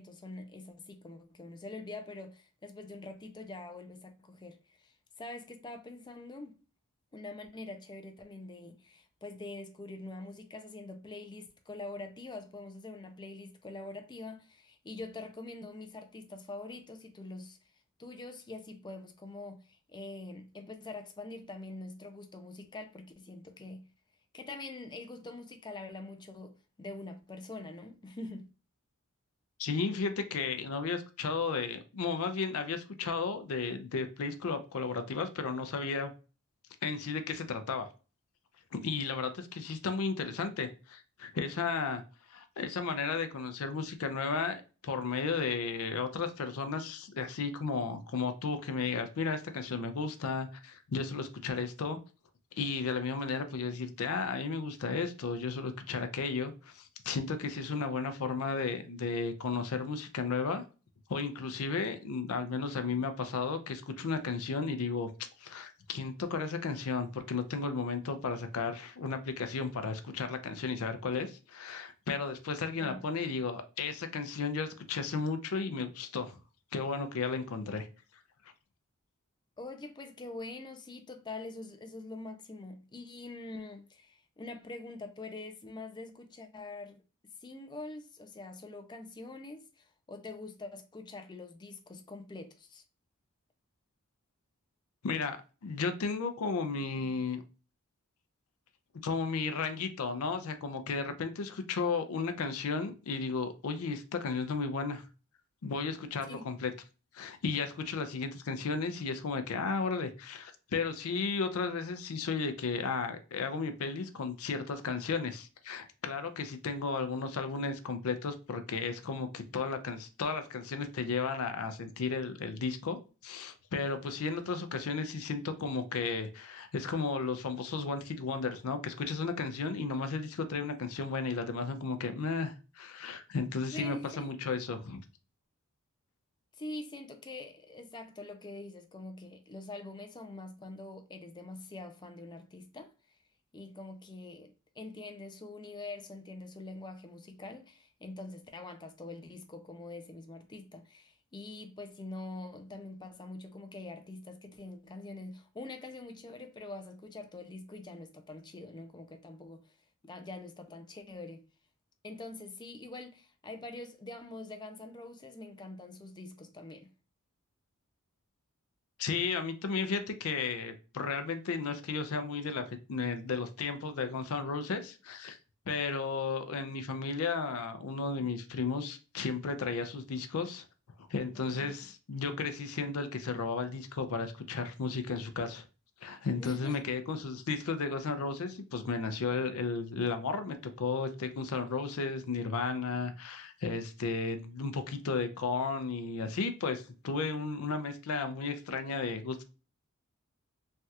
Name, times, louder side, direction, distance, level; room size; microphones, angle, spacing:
voice 1, 0.0-6.6 7.1-17.6 18.0-23.9 24.3-28.5 72.7-73.0 79.6-87.0 87.4-92.8 106.2-106.5 133.7-134.6 136.6-142.9 143.5-159.8 160.0-161.5 162.0-166.9 181.3-181.7 186.4-186.8, left 2 dB, 20° left, 0.4 m, -45 dB
voice 2, 29.6-36.1 36.8-37.9 38.7-42.0 42.3-52.0 52.6-60.6 61.1-65.1 65.4-76.4 76.7-77.9 95.0-95.4 95.6-97.4 99.0-105.0 105.6-106.7 107.1-123.0 123.2-135.0 169.0-175.4 175.7-180.6 181.1-185.6 186.0-199.4, left 4 dB, 90° left, 0.5 m, -34 dB
3.3 x 2.3 x 2.7 m
head